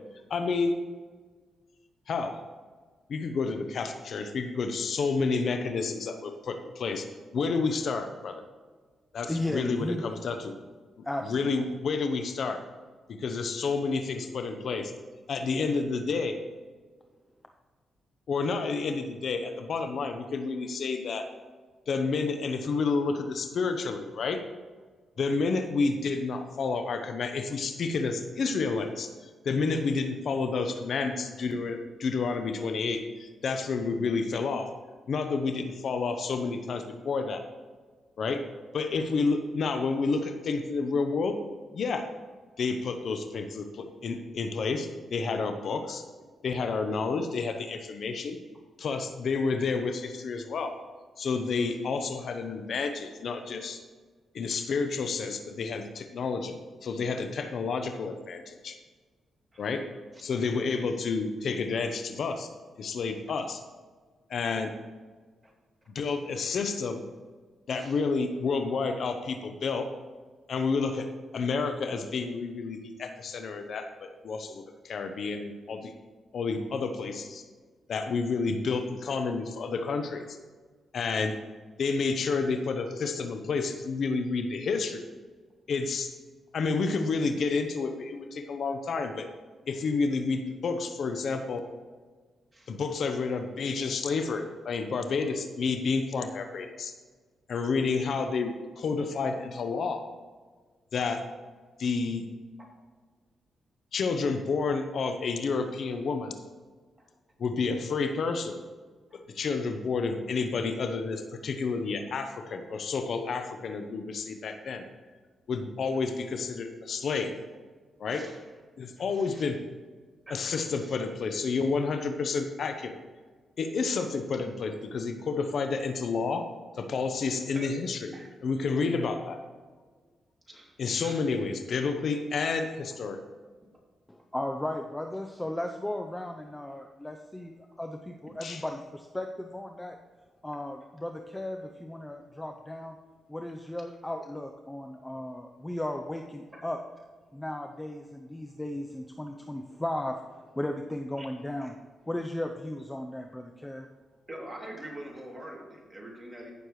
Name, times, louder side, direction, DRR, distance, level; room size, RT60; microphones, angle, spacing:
voice 1, 0.3-0.8 2.1-2.4 3.1-7.1 7.3-8.4 9.1-10.5 11.2-12.6 13.1-14.9 15.3-16.4 18.3-21.3 21.9-24.4 25.2-29.1 29.4-34.7 35.1-37.4 38.2-38.4 38.7-41.4 41.7-42.1 42.6-46.0 46.4-48.4 48.8-50.8 51.2-53.8 54.3-58.8 59.6-59.9 60.2-62.5 62.8-63.6 64.3-64.7 65.9-67.0 67.7-69.9 70.5-75.9 76.3-77.4 77.9-80.4 80.9-81.4 81.8-85.1 85.7-86.1 86.5-89.3 89.7-91.7 92.7-96.9 97.5-100.1 100.9-101.2 101.8-102.2 103.9-106.3 107.4-108.6 109.1-114.8 115.5-117.3 118.0-118.3 118.8-119.6 120.3-123.0 123.6-126.5 126.8-128.1 128.4-129.4 130.8-133.2 138.4-138.6, left 4 dB, 65° left, 7 dB, 0.8 m, -30 dB
voice 2, 9.3-10.1 11.0-11.7 134.1-140.0 140.4-143.0 143.3-146.8 147.3-151.7 152.0-153.9, left 1 dB, 15° left, 4 dB, 0.6 m, -35 dB
voice 3, 118.1-118.4 119.0-119.4 120.3-120.9 127.5-127.7 128.1-128.3 130.5-131.2 146.5-146.6 151.2-151.3 154.3-156.5, right 1 dB, 20° right, -1 dB, 2.9 m, -45 dB
14.5 x 6.5 x 3.2 m, 1.4 s
cardioid pair, 70°, 0 cm